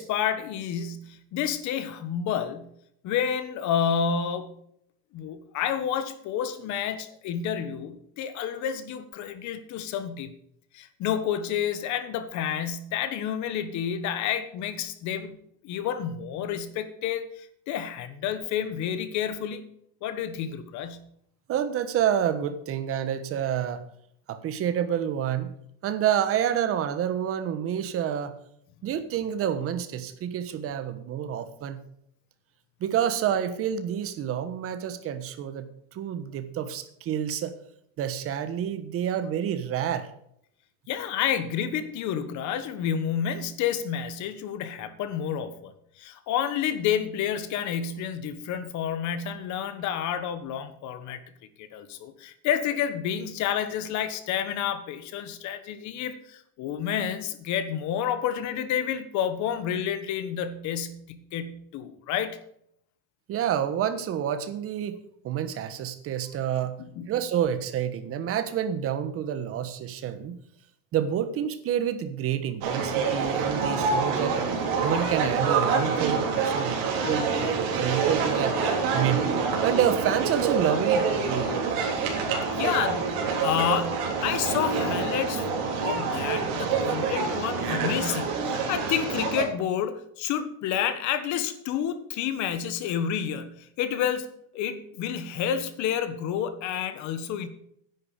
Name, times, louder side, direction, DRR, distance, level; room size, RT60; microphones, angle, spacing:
voice 1, 0.0-2.7 3.0-4.6 5.1-10.3 10.7-19.6 20.0-21.0 40.9-51.2 51.6-62.4 66.8-67.1 82.5-85.5 85.8-94.3 94.5-97.5, left 8 dB, 45° left, 12 dB, 1.4 m, -30 dB
voice 2, 21.5-23.8 24.3-25.5 25.8-28.3 28.8-31.8 32.8-37.5 38.0-40.1 63.3-65.0 65.2-66.7 67.1-70.4 70.9-74.5 74.8-78.6 78.9-79.3 79.6-81.5, right 9 dB, 35° right, 10 dB, 1.3 m, -28 dB
sound 1, 72.6-89.4, right 5 dB, 55° right, 3.8 m, -26 dB
10.5 x 8.6 x 6.7 m, 0.70 s
cardioid pair, 155°, 42 cm